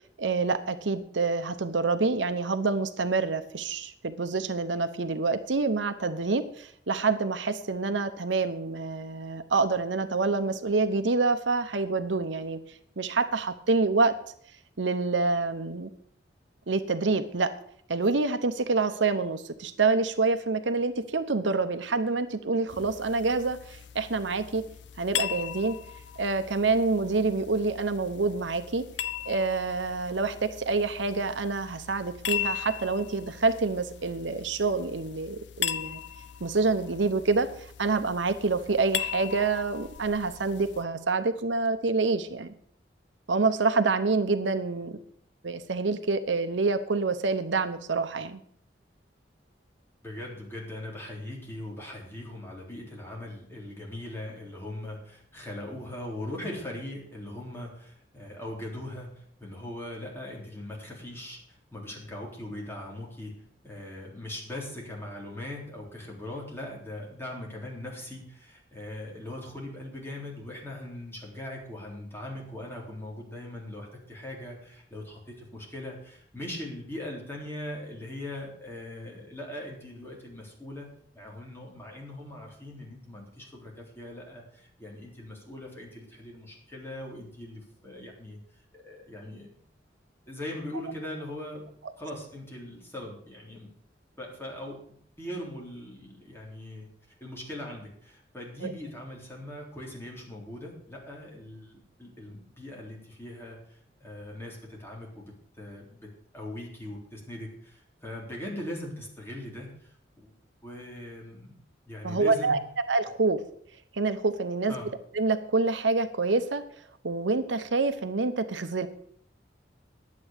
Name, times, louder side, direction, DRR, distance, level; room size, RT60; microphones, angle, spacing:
voice 1, 0.2-12.6 13.0-14.1 14.8-15.9 16.7-17.5 17.9-24.6 25.0-25.8 26.2-28.8 29.2-36.0 36.4-42.5 43.3-45.0 45.4-48.4 98.6-98.7 112.0-112.6 112.9-113.4 113.9-114.7 115.1-116.6 117.0-118.9, right 3 dB, 85° right, 10 dB, 0.9 m, -27 dB
sound 1, 22.7-40.8, left 11 dB, 70° left, 0.7 m, -38 dB
voice 2, 50.0-61.4 61.7-63.3 63.6-88.4 88.7-89.5 90.3-91.6 92.0-93.7 94.2-94.8 95.2-96.9 97.2-106.0 106.3-109.7 110.2-110.3 110.6-112.6 114.7-114.9, left 1 dB, 15° left, -2 dB, 3.7 m, -40 dB
11.0 x 8.4 x 6.6 m, 0.63 s
head